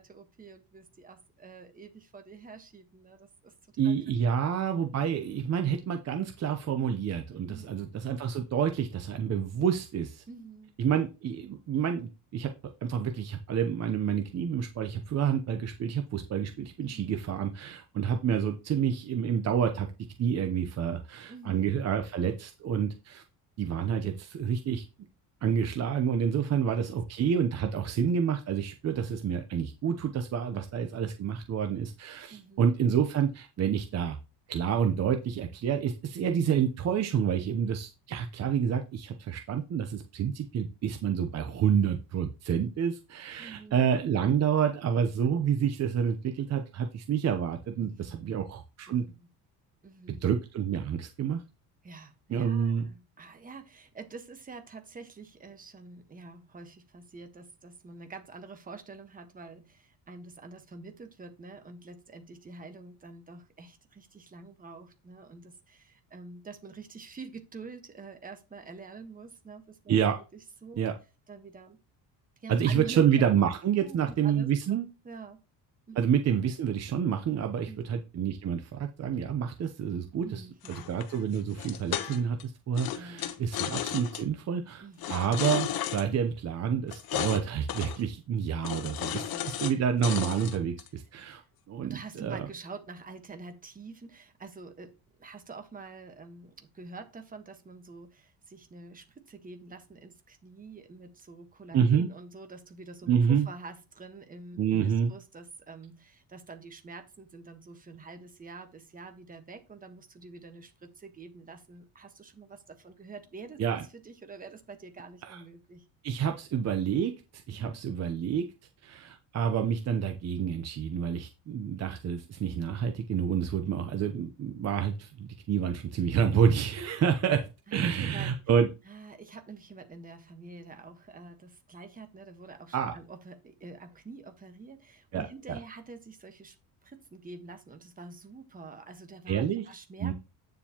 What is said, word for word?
O P und willst die erst äh, ewig vor dir herschieben, ne? Das ist total I verständlich. ja, wobei, ich meine, hätte man ganz klar formuliert und das also, das einfach so deutlich, dass einem bewusst ist. Mhm. Ich meine i meine, ich habe einfach wirklich ich habe alle meine meine Knie im Sport ich habe früher Handball gespielt, ich habe Fußball gespielt, ich bin Ski gefahren und habe mir so ziemlich im im Dauertakt die Knie irgendwie ver ange Mhm. äh, verletzt und die waren halt jetzt richtig angeschlagen und insofern war das okay und hat auch Sinn gemacht. Also, ich spüre, dass es mir eigentlich gut tut, das war was da jetzt alles gemacht worden ist. Mhm. Und insofern, wenn ich da klar und deutlich erkläre ist ist eher diese Enttäuschung, weil ich eben das ja klar, wie gesagt, ich habe verstanden, dass es prinzipiell, bis man so bei hundert Prozent ist, Mhm. äh, lang dauert, aber so, wie sich das dann entwickelt hat, hatte ich's nicht erwartet und das hat mich auch schon Mhm. bedrückt und mir Angst gemacht. Ja, ja. Ähm Ah, ja, äh, das ist ja tatsächlich, äh, schon, ja, häufig passiert, dass dass man 'ne ganz andere Vorstellung hat, weil einem das anders vermittelt wird, ne, und letztendlich die Heilung dann doch echt richtig lang braucht, ne, und das ähm, dass man richtig viel Geduld, äh, erst mal erlernen muss, ne, bis man das Ja, wirklich so ja. dann wieder ja, Also, ich würde es schon annimmt wieder und machen jetzt nach und dem alles, ne? Wissen. Ja. Also, Mhm. mit dem Wissen würde ich schon machen, aber ich Mhm. würde halt, wenn mich jemand fragt, sagen: „Ja, mach das, das ist gut.“ Das Mhm. also, grad so, wenn du so viel Verletzungen hattest vorher, Mhm. ist das absolut sinnvoll. Mhm. Aber sei dir im Klaren, es dauert halt wirklich 'n Jahr oder so, bis bis du wieder normal unterwegs bist. Und, Hast du mal äh geschaut nach Alternativen? Also, äh, hast du auch mal, ähm, gehört davon, dass man so sich 'ne Spritze geben lassen ins Knie mit so Kollagen Mhm. und so, dass du wieder so 'n Mhm. Puffer hast drin im Mhm. Meniskus, dass ähm, dass dann die Schmerzen sind dann so für 'n halbes Jahr bis Jahr wieder weg und dann musst du dir wieder 'ne Spritze geben lassen. Hast du schon mal was davon gehört? Wäre das was Ja. für dich oder wäre das bei dir gar nicht mehr möglich? Ich habe es überlegt ich habe es überlegt, aber mich dann dagegen entschieden, weil ich, hm, dachte, es ist nicht nachhaltig genug und es wurde mir auch also, hm, war halt die Knie waren schon ziemlich ramponiert. Ah, okay, weil Und ah, ich habe nämlich jemanden in der Familie, der auch, äh, das Gleiche hat, ne? Der wurde auch schon Ah. am oper äh, am Knie operiert und Ja, ja. hinterher hat er sich solche Spritzen geben lassen und das war super. Also, der war der war Ehrlich? schmer Mhm.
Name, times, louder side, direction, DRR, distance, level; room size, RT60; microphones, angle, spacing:
voice 1, 0.0-3.5 3.8-3.9 7.5-7.8 10.3-10.8 16.8-17.1 21.3-21.6 26.4-27.0 27.6-27.8 32.3-32.6 43.4-43.9 47.8-48.4 48.9-49.2 49.8-50.2 51.8-69.9 70.3-70.8 71.3-71.8 72.4-73.0 73.3-73.5 73.8-75.4 75.9-76.0 77.7-78.0 80.2-80.9 82.8-83.7 84.8-85.2 89.0-89.6 91.8-94.9 95.2-115.8 117.6-117.8 127.7-128.3 128.8-136.6 136.8-140.1, right 4 dB, 20° right, 7 dB, 1.3 m, -47 dB
voice 2, 3.8-10.2 10.8-12.5 12.8-19.9 20.2-23.2 23.6-24.8 25.4-34.2 34.5-49.1 50.2-51.4 52.3-52.9 69.9-70.2 70.8-70.9 72.5-74.9 76.0-80.4 80.7-84.8 85.1-89.2 89.6-91.4 91.7-92.4 101.7-102.1 103.1-103.5 104.6-105.1 113.6-113.8 115.3-115.4 116.0-118.5 118.8-128.7 132.7-132.9 135.1-135.3 139.3-139.6 140.0-140.1, right 8 dB, 40° right, 6 dB, 0.8 m, -28 dB
sound 1, 80.6-82.4 82.8-84.2 85.0-86.0 86.9-87.4 87.7-88.0 88.6-89.7 90.0-90.9, left 11 dB, 60° left, 1.0 m, -34 dB
9.2 x 7.1 x 2.9 m, 0.29 s
cardioid pair, 140°, 40 cm